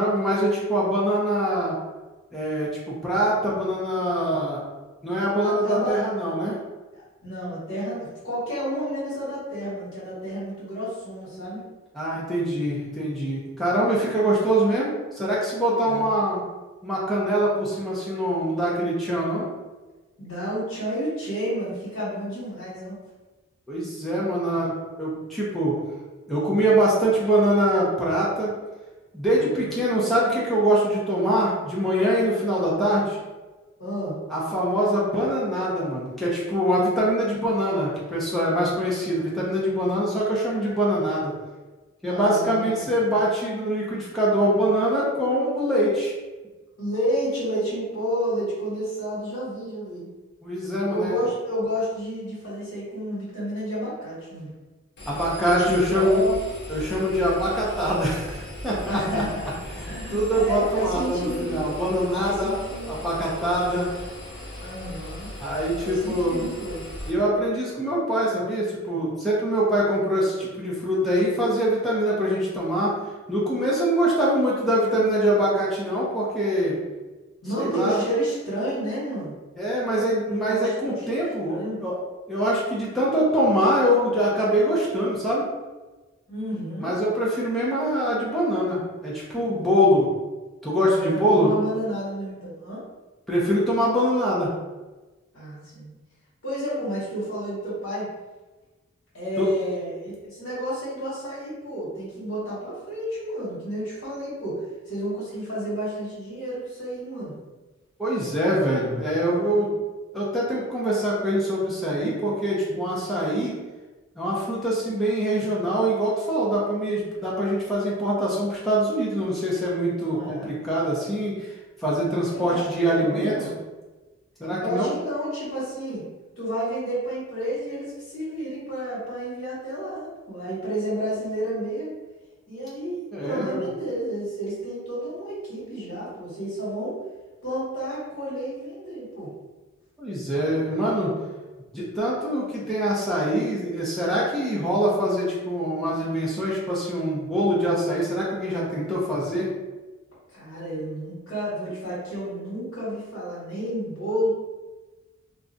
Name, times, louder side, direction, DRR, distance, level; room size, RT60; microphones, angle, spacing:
voice 1, 0.0-1.8 2.3-4.6 5.0-6.6 11.9-16.4 16.8-19.4 23.7-25.8 26.3-28.5 29.1-33.2 34.3-41.3 42.0-46.1 50.4-51.1 55.1-56.3 56.7-59.2 59.7-62.6 62.9-63.9 65.4-66.4 67.1-72.9 73.3-76.8 77.5-78.0 79.6-82.0 82.3-85.4 86.8-90.1 90.6-91.5 93.3-94.5 99.4-99.5 108.0-109.7 110.1-113.5 114.2-121.5 121.8-123.5 124.4-125.0 133.1-133.7 140.0-141.2 141.7-149.5, equal, ahead, -8 dB, 0.6 m, -24 dB
voice 2, 5.4-5.9 6.9-11.6 15.8-16.1 20.2-23.0 29.4-29.8 33.8-34.1 42.1-42.7 43.0-43.2 46.8-50.1 50.9-54.5 55.4-56.3 58.8-61.6 62.1-63.0 64.6-65.3 65.8-66.8 77.4-79.4 80.3-81.1 81.5-81.8 86.3-86.9 91.0-92.8 95.3-95.9 96.4-98.1 99.1-107.4 120.0-120.5 122.3-123.5 124.6-126.0 126.4-131.9 132.5-137.0 137.4-139.3 150.3-154.3, equal, 85° left, -9 dB, 1.1 m, -31 dB
Engine, 55.0-67.1, left 1 dB, 55° left, 0.7 m, -38 dB
2.4 x 2.2 x 3.8 m, 1.2 s
head